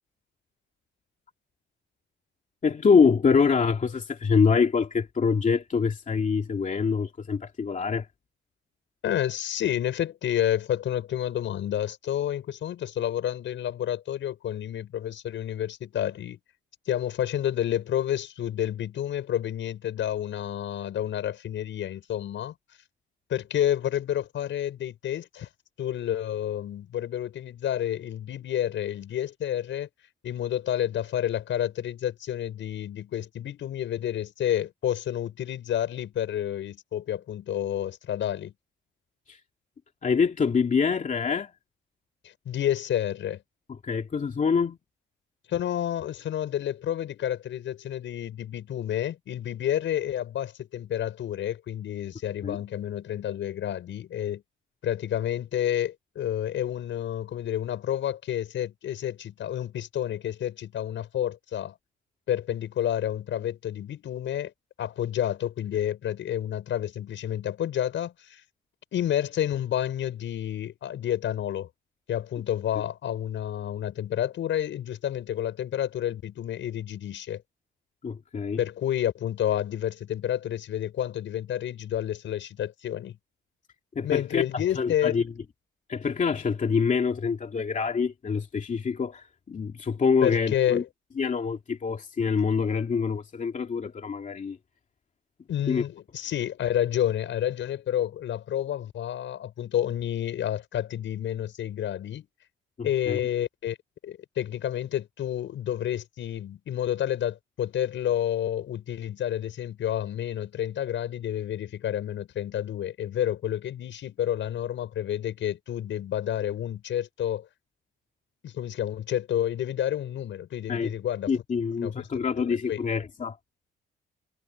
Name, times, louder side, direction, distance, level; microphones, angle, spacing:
voice 1, 2.6-8.1 39.3-39.4 40.0-41.5 43.7-44.8 52.4-52.6 78.0-78.6 83.9-84.5 84.7-85.3 85.9-90.8 91.2-94.6 95.7-95.8 102.8-103.2 120.7-120.9 121.3-123.4, left 5 dB, 40° left, 2.5 m, -25 dB
voice 2, 9.0-16.4 16.9-22.5 23.3-25.5 25.8-29.9 30.2-38.5 42.2-43.4 45.5-54.4 54.8-61.8 62.3-64.5 64.8-68.4 68.9-71.7 72.1-77.4 78.6-83.2 84.0-85.2 90.2-90.9 95.5-102.3 102.8-103.8 104.0-117.5 118.4-121.3 121.8-121.9 122.4-122.8, left 11 dB, 70° left, 7.1 m, -29 dB
cardioid pair, 90°, 20 cm